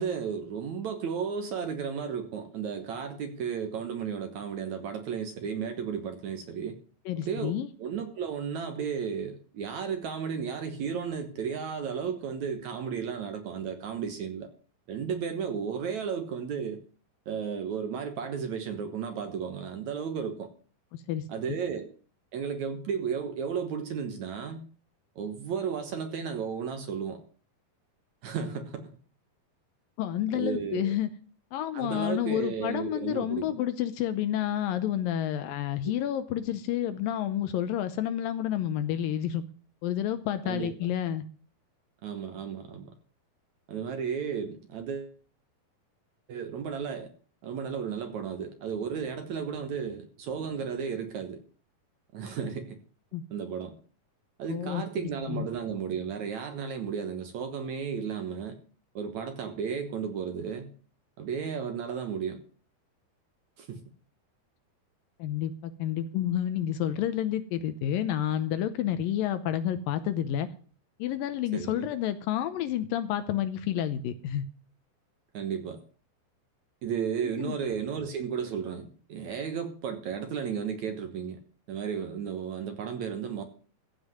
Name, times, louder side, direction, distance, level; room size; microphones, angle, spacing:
voice 1, 0.0-6.8 7.2-14.5 14.9-16.8 17.3-20.5 21.3-21.9 22.3-24.6 25.2-27.2 28.2-28.9 30.3-30.9 31.7-33.5 40.5-40.9 42.0-42.9 43.7-45.1 46.3-47.1 47.4-51.4 52.1-52.8 53.3-53.7 54.4-58.6 58.9-60.7 61.2-62.4 63.6-63.8 71.5-71.9 75.3-75.8 76.8-81.4 81.7-83.4, right 7 dB, 60° right, 2.1 m, -34 dB
voice 2, 7.1-7.7 20.9-21.6 30.0-31.1 31.5-39.4 39.8-41.3 53.1-53.2 54.5-54.8 55.3-55.5 65.2-70.5 71.0-74.5 77.2-77.5, left 11 dB, 75° left, 2.3 m, -30 dB
15.5 x 5.5 x 9.5 m
omnidirectional pair, 4.4 m